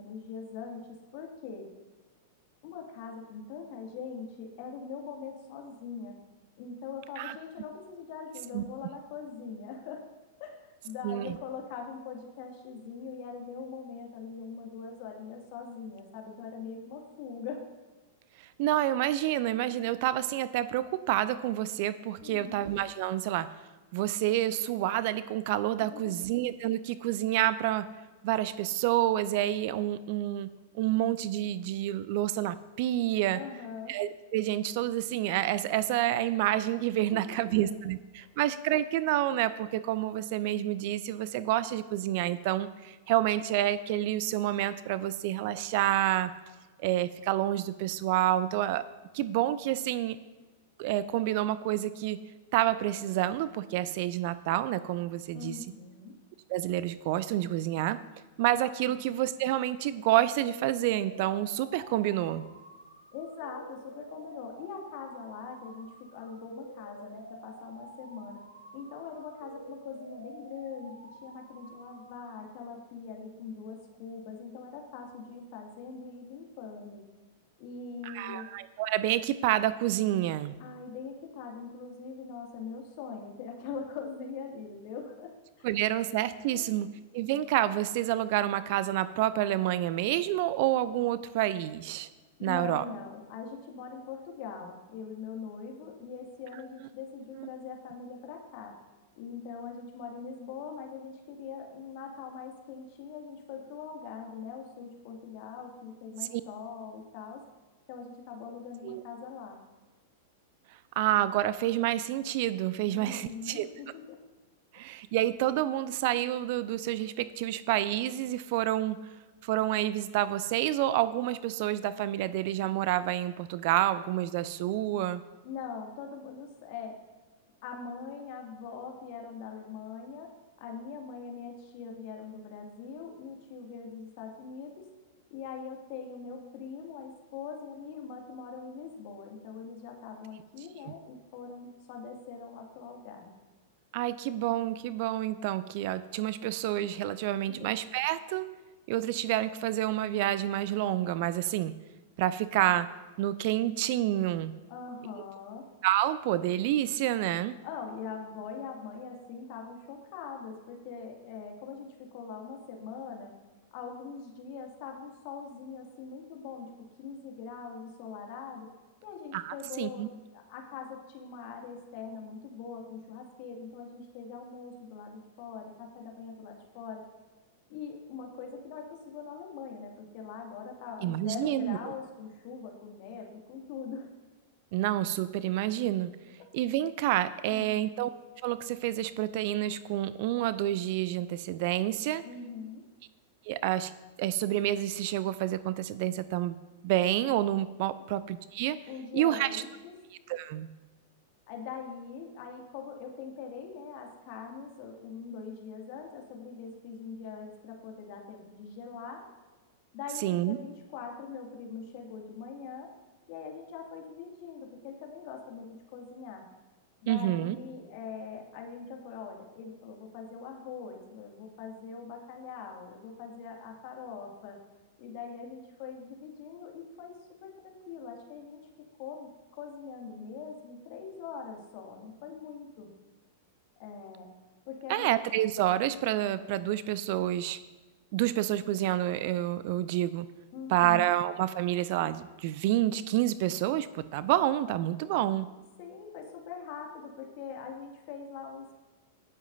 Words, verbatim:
alguns dias antes, porque uma casa com tanta gente era o meu momento sozinha. Então eu falava, gente, eu não preciso de ajuda, eu vou lá na cozinha. Daí eu colocava um podcastzinho e era o meu momento ali, uma, duas horinhas sozinha, sabe? Então era meio que uma fuga. Não, eu imagino, eu imagino. Eu tava assim até preocupada com você, porque eu tava imaginando, sei lá, você suada ali com o calor da cozinha, tendo que cozinhar para várias pessoas, e aí um, um, um monte de, de louça na pia, Aham. é, gente, todos assim, é- essa, essa é a imagem que veio na cabeça, né? Mas creio que não, né? Porque como você mesmo disse, você gosta de cozinhar, então realmente é aquele o seu momento para você relaxar, é, ficar longe do pessoal. Então, é, que bom que assim é, combinou uma coisa que estava precisando, porque é a ceia de Natal, né? Como você disse, Uhum. os brasileiros gostam de cozinhar, mas aquilo que você realmente gosta de fazer, então super combinou. Exato, super combinou. E a casa lá, que a gente ficou, alugou uma casa, né, pra passar uma semana. Então era uma casa com uma cozinha bem grande, que tinha máquina de lavar, aquela pia ali com duas cubas, então era fácil de ir fazendo e ir limpando. E, Então era bem equipada a cozinha. ai, bem equipado, inclusive, nossa, meu sonho ter aquela cozinha ali, viu? Escolheram certíssimo. E vem cá, vocês alugaram uma casa na própria Alemanha mesmo ou algum outro país na Não, Europa? não. A gente mora em Portugal, eu e meu noivo, e esse ano a gente decidiu trazer a família para cá. E então a gente mora em Lisboa, mas a gente queria um Natal mais quentinho, a gente foi para o Algarve, né, o sul de Portugal, que tem mais Sim, sol e tal. Então a gente acabou alugando uma sim. casa lá. Ah, agora fez mais sentido, fez mais Uhum. sentido. E aí todo mundo saiu do- dos seus respectivos países e foram foram aí visitar vocês ou algumas pessoas da família dele já moravam aí em Portugal, algumas da sua? Não, todo mundo. É, a mãe, a avó vieram da Alemanha, a minha mãe e a minha tia vieram do Brasil e o tio veio dos Estados Unidos. E aí eu tenho meu primo, a esposa e a minha irmã que moram em Lisboa. Então eles já estavam aqui, né? E foram, só desceram lá pro Algarve. Ai, que bom, que bom então, que ah, tinha umas pessoas relativamente mais perto e outras tiveram que fazer uma viagem mais longa, mas assim, pra ficar no quentinho e Aham. tal, pô, delícia, né? Ah, e a avó e a mãe, assim, estavam chocadas, porque é, como a gente ficou lá uma semana, alguns dias estava um solzinho, assim, muito bom, tipo quinze graus ensolarado, e a gente Ah, sim. pegou, a casa tinha uma área externa muito boa, com churrasqueiro, então a gente teve almoço do lado de fora, café da manhã do lado de fora, e uma coisa que não é possível na Alemanha, né, porque lá agora tá zero Imagino. graus, com chuva, com neve, com tudo. Não, super imagino. E vem cá, é, então Uhum. você falou que você fez as proteínas com um a dois dias de antecedência. Uhum. E as, as sobremesas você chegou a fazer com antecedência também, ou no po- próprio dia. Um E dia o resto da antes. comida? Aí daí, aí como eu temperei, né, as carnes um, dois dias antes, a sobremesa fiz um dia antes para poder dar tempo de gelar. Daí no dia vinte Sim. e quatro meu primo chegou de manhã e aí a gente já foi dividindo, porque ele também gosta muito de cozinhar. Daí Uhum. é, a gente já foi, olha, ele falou, vou fazer o arroz, eu vou fazer o bacalhau, eu vou fazer a, a farofa. E daí a gente foi dividindo e foi super tranquilo. Acho que a gente ficou cozinhando mesmo três horas só, não foi muito. É, porque a É, gente. três horas para para duas pessoas, duas pessoas cozinhando, eu, eu digo, Uhum. para uma família, sei lá, de de vinte, quinze pessoas, pô, tá bom, tá muito bom. Sim, foi super rápido, porque a gente fez lá uns.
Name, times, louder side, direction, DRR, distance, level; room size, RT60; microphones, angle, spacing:
voice 1, 0.0-1.7 2.6-6.2 6.6-10.0 10.4-17.6 22.2-22.6 25.9-26.0 33.3-33.9 37.1-37.5 55.3-56.1 58.8-59.0 63.1-68.4 68.7-77.0 77.6-78.5 80.6-85.7 86.5-86.8 92.4-98.8 99.2-107.4 107.9-109.6 112.9-114.2 114.7-114.9 125.4-127.0 127.6-130.3 130.6-134.7 135.3-143.3 147.5-147.7 154.7-155.7 157.6-163.3 163.7-166.7 167.0-168.7 169.0-170.1 170.3-177.0 177.7-184.1 187.5-187.8 192.2-192.8 198.9-199.9 201.5-209.2 209.9-212.9 213.3-216.4 217.0-224.6 225.0-227.1 227.4-228.6 229.0-232.9 233.8-234.3 234.7-235.1 240.5-241.1 245.8-248.8, left 6 dB, 50° left, 1 dB, 2.2 m, -42 dB
voice 2, 11.0-11.4 18.6-23.5 23.9-27.9 28.2-33.4 33.9-46.3 46.8-48.8 49.1-50.2 50.8-52.2 52.5-55.6 56.5-58.0 58.4-62.4 78.0-80.6 85.6-92.1 92.4-92.8 97.4-97.5 106.3-106.4 108.8-109.0 111.0-113.7 114.7-119.0 119.4-125.2 140.9-141.0 143.9-148.4 148.9-151.7 152.2-152.9 153.2-154.5 155.8-157.5 169.3-170.1 181.0-181.8 184.7-186.1 186.5-188.1 188.4-192.2 193.5-193.9 194.2-196.6 196.8-198.8 199.1-199.6 200.3-200.7 210.2-210.6 217.1-217.6 234.9-237.6 238.1-240.3 240.7-245.5, right 14 dB, 50° right, 16 dB, 0.5 m, -28 dB
sound 1, 60.4-72.4, right 1 dB, 90° right, 1.1 m, -49 dB
17.5 x 7.6 x 2.7 m, 1.3 s
figure-of-eight pair, 95°, 0 cm